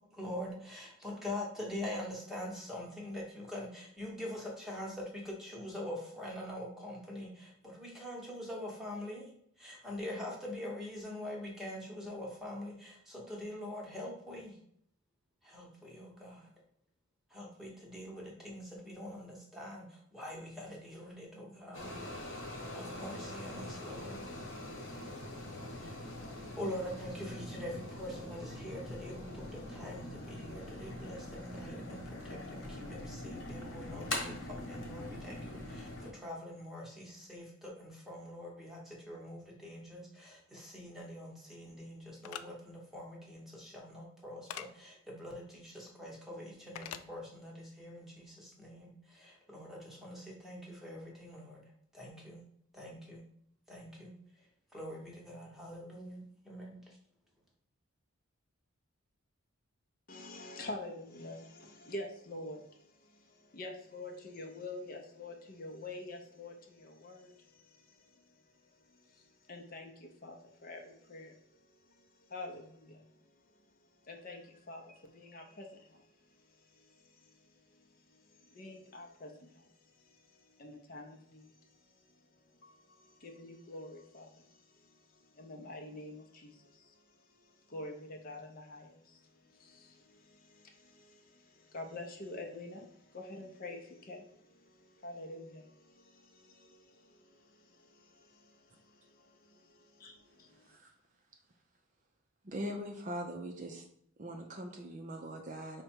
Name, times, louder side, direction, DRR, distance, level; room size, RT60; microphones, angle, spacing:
voice 1, 0.0-9.3 9.6-14.6 15.4-16.5 17.3-21.9 22.7-24.2 25.8-26.0 26.6-51.6 51.9-52.4 52.7-53.2 53.7-54.1 54.7-56.8, left 1 dB, ahead, -3 dB, 0.9 m, -44 dB
sound 1, 21.7-36.1, left 1 dB, 60° left, 1.3 m, -43 dB
sound 2, 42.2-42.4 44.5-44.7 46.8-47.1, left 9 dB, 90° left, 0.3 m, -42 dB
voice 2, 60.1-68.5 68.9-73.3 74.0-76.1 76.5-79.7 80.0-81.7 82.0-82.2 82.6-85.1 85.3-100.8, left 2 dB, 40° left, 2 dB, 0.6 m, -48 dB
voice 3, 102.4-103.8 104.2-105.8, equal, 35° right, 3 dB, 0.4 m, -41 dB
4.9 x 2.2 x 4.4 m, 0.68 s
head